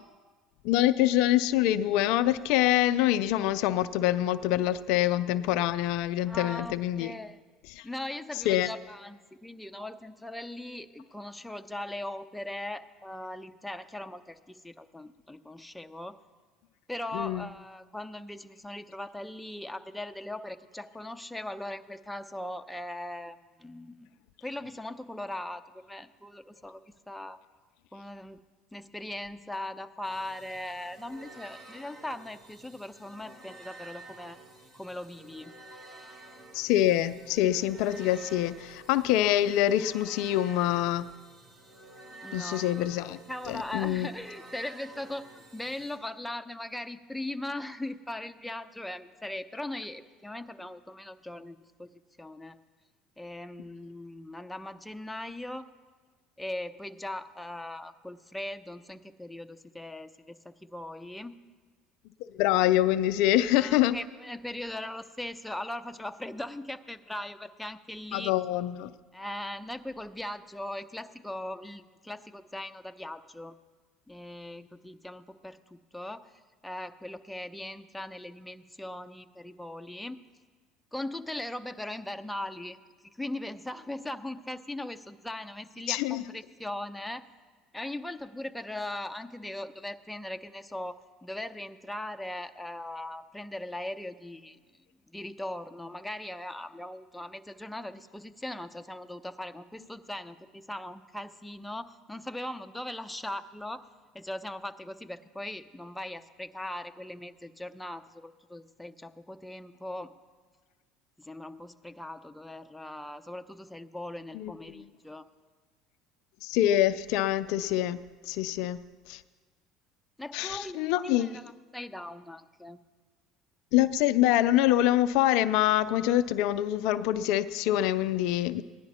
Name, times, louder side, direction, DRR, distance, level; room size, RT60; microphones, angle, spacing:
voice 1, 0.6-7.1 7.8-7.9 8.5-8.7 17.1-17.5 36.5-41.1 42.3-43.2 43.5-44.1 62.2-64.0 68.1-68.9 85.9-86.2 114.3-114.5 116.4-118.0 118.3-119.2 120.3-121.3 123.7-128.6, left 13 dB, 70° left, 13 dB, 0.4 m, -25 dB
voice 2, 6.3-7.4 7.8-16.2 16.9-24.1 24.4-26.8 27.1-27.4 27.9-28.4 28.7-34.4 34.7-35.5 42.2-42.7 43.3-51.9 52.2-52.6 53.2-55.7 56.4-61.4 63.5-68.3 69.1-73.5 74.1-76.3 76.6-80.2 80.9-82.8 83.2-87.3 87.7-94.6 95.1-103.8 104.1-110.1 111.2-115.3 120.2-122.8, left 1 dB, 5° left, 8 dB, 0.6 m, -39 dB
sound 1, 30.0-46.0, right 2 dB, 40° right, 3.8 m, -50 dB
16.5 x 10.5 x 4.3 m, 1.4 s
hypercardioid pair, 80°, 0 cm